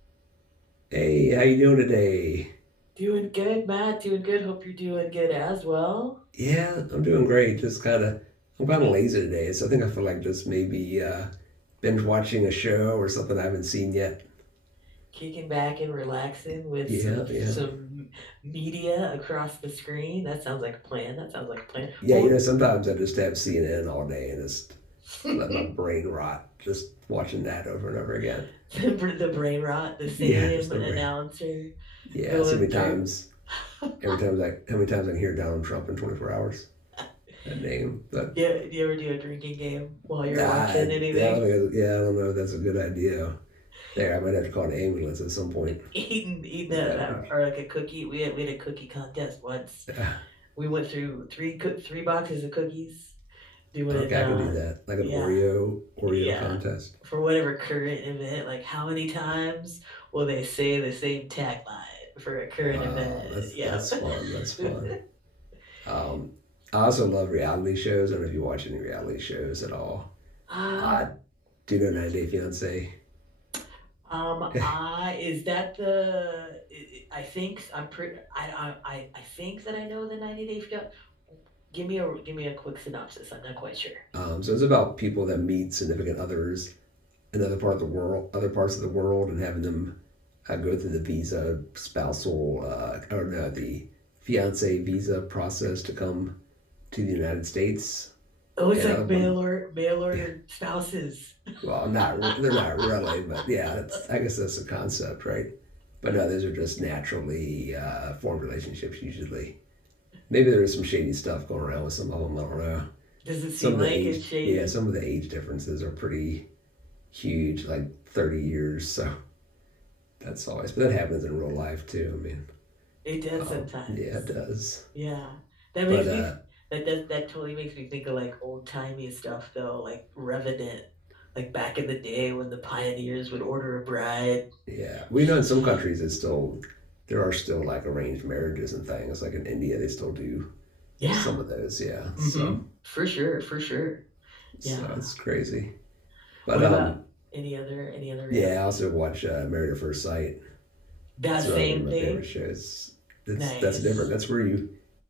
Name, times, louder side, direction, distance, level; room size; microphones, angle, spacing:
voice 1, 0.9-2.5 6.4-8.2 8.6-11.3 11.8-14.2 16.9-17.6 22.0-24.6 25.3-28.5 30.2-31.0 32.0-33.2 34.0-36.6 37.4-38.3 40.3-43.4 43.9-45.9 46.8-47.1 49.9-50.3 53.9-56.8 62.7-64.8 65.8-66.3 66.7-70.0 70.8-71.1 71.7-73.0 74.5-74.7 84.1-86.7 87.3-89.9 90.4-93.8 94.2-96.3 96.9-98.1 98.7-99.3 100.1-100.2 101.6-103.8 104.1-105.5 106.0-109.5 110.3-112.9 113.6-114.2 114.4-116.4 117.1-119.2 120.2-122.4 123.9-124.8 125.9-126.3 134.8-136.6 137.1-140.5 141.1-142.5 144.6-145.7 146.5-146.9 148.3-150.4 151.4-152.9 153.3-154.6, equal, 45° right, 3.2 m, -27 dB
voice 2, 3.0-6.1 15.1-22.3 25.0-25.6 28.2-28.4 28.7-32.9 33.5-34.2 37.3-37.7 38.3-41.4 43.7-44.0 45.9-50.2 50.6-52.9 53.3-54.5 55.0-55.4 56.1-56.4 57.0-65.0 65.6-66.0 70.5-71.0 73.7-73.8 74.0-81.4 81.7-84.0 98.6-101.7 102.2-103.4 103.9-104.0 113.2-114.7 123.0-123.9 124.9-125.4 125.7-126.2 126.7-130.8 131.1-134.4 134.9-135.3 141.0-141.4 142.1-142.6 142.8-144.0 144.3-145.1 146.2-146.9 147.3-148.5 151.2-152.2 153.3-153.8, equal, 25° right, 3.1 m, -30 dB
8.4 x 4.2 x 6.7 m
head